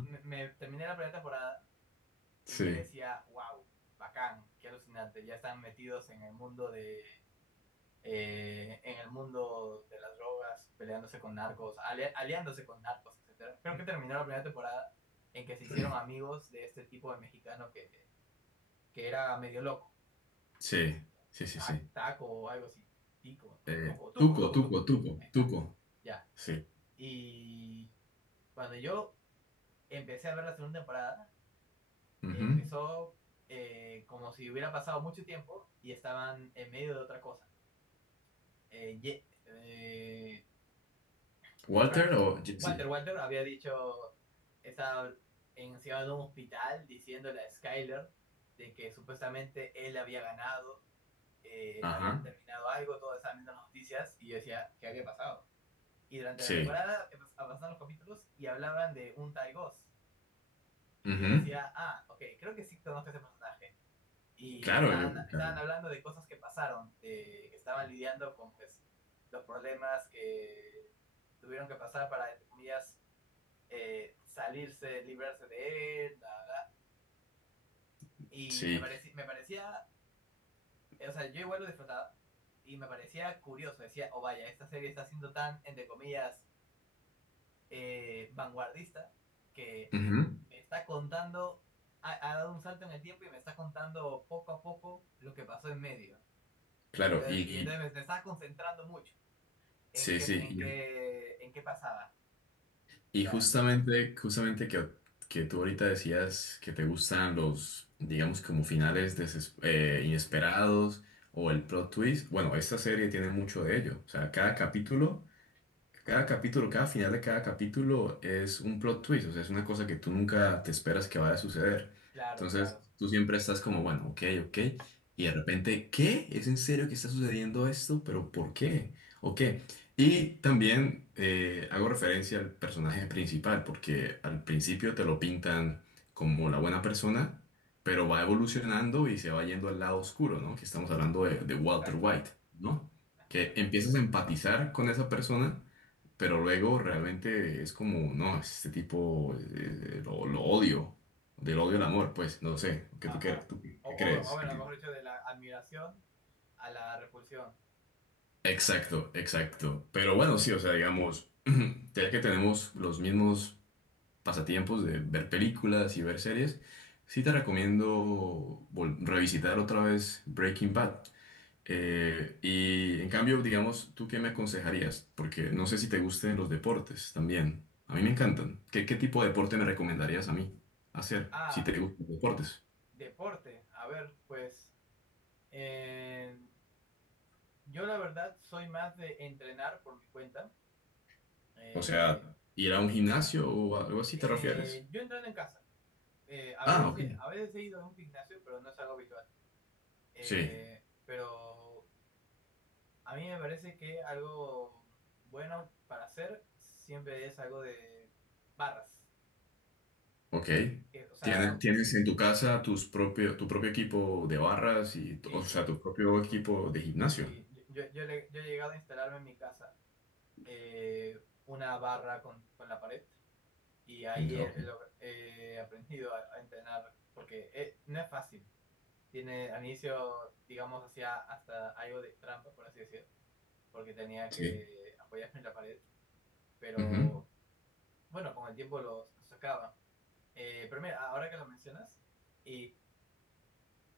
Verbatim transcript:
me, me terminé la primera temporada y sí. decía, wow, bacán, qué alucinante, ya están metidos en el mundo de eh, en el mundo de las drogas, peleándose con narcos, ali- aliándose con narcos, etcétera. Creo que terminó la primera temporada en que se hicieron amigos de este tipo de mexicano que, que era medio loco. Sí, sí, sí, sí. Taco o algo así. Tico. Eh, tuco, tuco, tuco, tuco, tuco. Ya. Sí. Y cuando yo empecé a ver la segunda temporada, uh-huh. empezó eh, como si hubiera pasado mucho tiempo y estaban en medio de otra cosa. Eh, ye, eh, ¿Walter o Gypsy? Walter, Walter había dicho, estaba encima de un hospital diciéndole a Skyler de que supuestamente él había ganado, eh, habían terminado algo, todos estaban viendo las noticias y yo decía, ¿qué había pasado? Y durante sí. la temporada avanzaron los capítulos y hablaban de un Ty Goss. Y uh-huh. yo decía, ah, ok, creo que sí conozco a ese personaje. Y claro, estaban, claro. estaban hablando de cosas que pasaron, de, que estaban lidiando con pues, los problemas que tuvieron que pasar para, entre comillas, eh, salirse, librarse de él, bla, bla. Y sí. me, parecía, me parecía, o sea, yo igual lo disfrutaba y me parecía curioso, decía, oh vaya, esta serie está siendo tan, entre comillas, eh, vanguardista, que uh-huh. me está contando, ha, ha dado un salto en el tiempo y me está contando poco a poco lo que pasó en medio. Claro, entonces, y, y entonces me estaba concentrando mucho en, sí, qué, sí, en, y... qué, en qué pasaba. Y claro. justamente, justamente que, que tú ahorita decías que te gustan los, digamos, como finales deses- eh, inesperados o el plot twist. Bueno, esta serie tiene mucho de ello. O sea, cada capítulo, cada capítulo, cada final de cada capítulo es un plot twist. O sea, es una cosa que tú nunca te esperas que vaya a suceder. Claro, Entonces, claro. tú siempre estás como, bueno, ok, ok. Y de repente, ¿qué? ¿Es en serio que está sucediendo esto? ¿Pero por qué? ¿O qué? Y también eh, hago referencia al personaje principal, porque al principio te lo pintan como la buena persona, pero va evolucionando y se va yendo al lado oscuro, ¿no? Que estamos hablando de, de Walter White, ¿no? Que empiezas a empatizar con esa persona, pero luego realmente es como, no, este tipo eh, lo, lo odio, del odio al amor, pues, no sé, ¿qué tú, qué, tú, qué o, crees? O, o bueno, mejor dicho, de la admiración a la repulsión. Exacto, exacto. Pero bueno, sí, o sea, digamos, ya que tenemos los mismos pasatiempos de ver películas y ver series, sí te recomiendo vol- revisitar otra vez Breaking Bad. Eh, y en cambio, digamos, ¿tú qué me aconsejarías? Porque no sé si te gusten los deportes también. A mí me encantan. ¿Qué, qué tipo de deporte me recomendarías a mí hacer si Ah, te gustan los deportes? deporte. A ver, pues. eh, yo la verdad soy más de entrenar por mi cuenta. O sea, Eh, ¿ir a un gimnasio o algo así te refieres? eh, yo entreno en casa. Eh, a Ah, ok. veces, a veces he ido a un gimnasio, pero no es algo habitual. Sí, Eh, pero a mí me parece que algo bueno para hacer siempre es algo de barras. ok. Que, o ¿Tienes, sea, tienes en tu casa tus propio, tu propio equipo de barras y, tu- o sí, sea, tu propio equipo de gimnasio? sí. Yo, yo, le- yo he llegado a instalarme en mi casa eh, una barra con, con la pared y ahí he, Ok. he log- he aprendido a, a entrenar porque eh, no es fácil. Tiene al inicio, digamos, hacía hasta algo de trampa, por así decirlo, porque tenía Sí. que apoyarme en la pared, Ujú. pero bueno, con el tiempo lo, lo sacaba. Eh, pero mira, ahora que lo mencionas, y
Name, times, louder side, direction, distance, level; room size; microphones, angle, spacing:
voice 1, 0.0-1.6 2.5-3.6 4.0-7.2 8.0-13.0 13.4-14.9 15.3-18.0 18.9-19.9 21.6-22.7 23.2-25.0 25.3-25.4 26.0-26.2 27.0-27.8 28.6-29.1 29.9-31.3 32.3-33.1 33.5-37.4 38.7-39.2 39.5-40.4 41.4-41.5 41.9-42.1 42.6-44.1 44.6-45.1 45.6-48.1 48.6-50.8 51.4-55.4 56.1-59.8 61.0-63.6 64.4-68.5 69.3-70.9 71.4-72.9 73.7-74.1 74.4-76.7 78.3-79.8 81.0-82.1 82.6-86.3 87.7-89.1 89.5-89.9 90.5-91.5 92.0-96.2 97.0-99.0 99.9-102.1 103.2-103.4 122.1-122.8 141.8-142.1 143.2-143.3 143.9-144.0 153.1-153.4 153.8-156.0 156.6-157.5 181.3-181.7 182.9-184.7 185.5-186.5 187.7-190.5 191.6-192.2 194.2-195.5 196.3-199.2 200.1-200.8 201.1-201.8 203.1-204.8 205.3-208.1 208.6-208.8 210.9-211.6 215.3-215.7 217.1-219.7 220.4-221.2 221.5-223.0 223.9-226.9 227.2-228.4 229.1-233.0 233.7-235.8 236.6-237.2 238.1-239.7 240.4-241.9 242.5-242.7, right 1 dB, 5° right, 0.7 m, -43 dB
voice 2, 2.5-2.8 15.7-15.9 20.6-21.0 21.3-21.8 23.7-25.7 26.4-26.6 32.2-32.7 41.7-42.8 51.8-52.2 56.4-56.7 61.0-61.6 64.6-65.4 78.5-78.8 89.9-90.4 96.9-97.7 100.0-100.7 103.1-104.9 105.3-107.8 108.1-111.0 111.3-115.2 116.1-121.9 122.4-122.7 123.0-124.8 125.2-135.8 136.2-137.4 137.9-142.2 142.5-142.9 143.3-145.6 146.2-150.9 151.4-154.6 158.4-163.5 164.3-177.6 177.9-180.5 180.9-182.6 191.7-194.8 196.7-197.1 200.2-200.6 210.3-210.8 211.2-217.4 224.2-224.5 234.4-234.5 236.8-237.2, left 3 dB, 45° left, 0.5 m, -32 dB
2.5 x 2.3 x 2.2 m
head